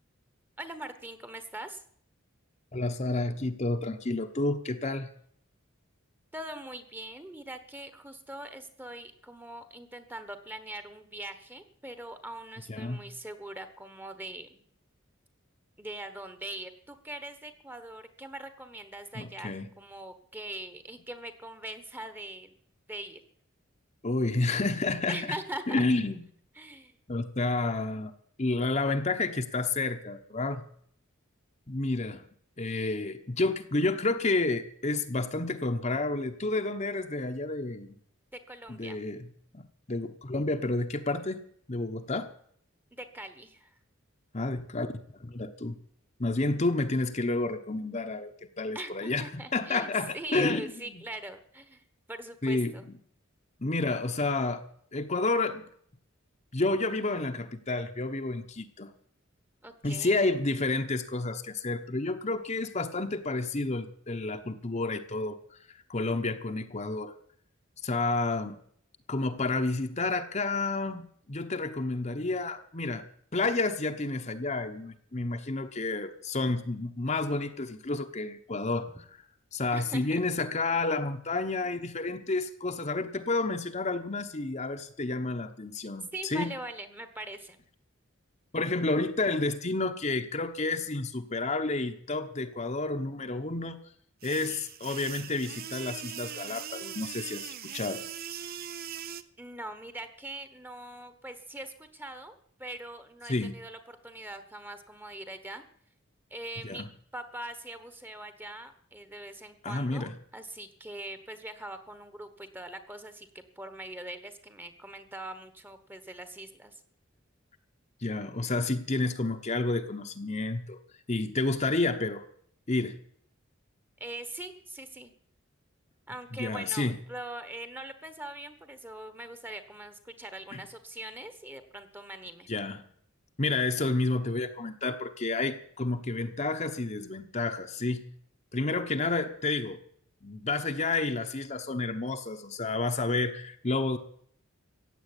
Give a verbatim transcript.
Hola Martín, ¿cómo estás? Hola Sara, aquí todo tranquilo. ¿Tú qué tal? Todo muy bien. Mira que justo estoy como intentando planear un viaje, pero aún no estoy Ya. muy segura como de, de a dónde ir. Tú que eres de Ecuador, ¿qué me recomiendas de Ok. allá? Algo como que, que me convenza de, de ir. Uy. O sea, la, la ventaja es que está cerca, ¿verdad? Mira, eh, yo, yo creo que es bastante comparable. ¿Tú de dónde eres? De allá de, De Colombia, de, de Colombia, pero ¿de qué parte? ¿De Bogotá? de Cali. Ah, de Cali. Mira tú. Más bien tú me tienes que luego recomendar a ver qué tal es por allá. Sí, sí, claro, por supuesto. Sí, mira, o sea, Ecuador, yo, yo vivo en la capital, yo vivo en Quito. Ok, Y sí hay diferentes cosas que hacer, pero yo creo que es bastante parecido el- el- la cultura y todo Colombia con Ecuador. O sea, como para visitar acá, yo te recomendaría, mira, playas ya tienes allá, y me, me imagino que son más bonitas incluso que Ecuador. O sea, si vienes acá a la montaña hay diferentes cosas. A ver, te puedo mencionar algunas y a ver si te llaman la atención, sí, vale, ¿sí? vale, me parece. Por ejemplo, ahorita el destino que creo que es insuperable y top de Ecuador, número uno, es obviamente visitar las Islas Galápagos. No sé si has escuchado. No, mira que no, pues sí he escuchado, pero no he tenido Sí, la oportunidad jamás como de ir allá. Eh, mi ya. papá hacía buceo allá eh, de vez en Ah, cuando, mira. así que pues viajaba con un grupo y toda la cosa, así que por medio de él es que me comentaba mucho pues de las islas. Ya, o sea, sí tienes como que algo de conocimiento y te gustaría, pero ir. Eh, sí, sí, sí. Aunque Ya, bueno, sí. lo- eh, no lo he pensado bien, por eso me gustaría como escuchar algunas opciones y de pronto me anime. Ya. Mira, eso mismo te voy a comentar porque hay como que ventajas y desventajas, ¿sí? Primero que nada, te digo, vas allá y las islas son hermosas, o sea, vas a ver lobos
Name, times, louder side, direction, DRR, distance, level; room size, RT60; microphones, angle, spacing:
voice 1, 0.6-1.8 6.3-14.6 15.8-22.5 22.9-23.2 25.1-25.8 26.5-27.0 38.3-39.1 42.9-43.7 48.7-49.9 50.1-51.8 52.1-52.9 59.6-60.2 79.7-80.2 86.1-87.6 99.4-105.6 106.3-106.8 107.1-113.3 113.6-116.8 124.0-125.1 126.1-132.5, right 1 dB, 10° right, 10 dB, 1.2 m, -42 dB
voice 2, 2.7-5.1 12.7-13.0 19.1-19.7 24.0-25.4 25.7-26.2 27.1-28.1 28.4-30.6 31.7-32.2 32.6-37.9 38.7-39.3 39.5-39.6 39.9-41.4 41.7-42.3 44.3-45.8 46.2-48.3 48.6-50.7 52.4-52.8 53.6-54.6 54.9-55.6 56.5-58.9 59.8-65.4 65.9-67.1 67.8-68.6 69.1-73.0 73.3-79.1 79.5-86.5 88.5-93.8 94.2-98.0 103.3-103.5 106.6-106.9 109.6-110.1 118.0-120.8 121.1-122.2 122.7-123.0 126.4-127.0 130.5-130.6 132.5-132.8 133.4-138.0 138.5-139.8 140.2-144.0, left 3 dB, 35° left, 6 dB, 1.0 m, -30 dB
sound 1, 94.2-99.2, right 9 dB, 45° right, 0.7 m, -40 dB
15.5 x 8.0 x 9.8 m, 0.63 s
head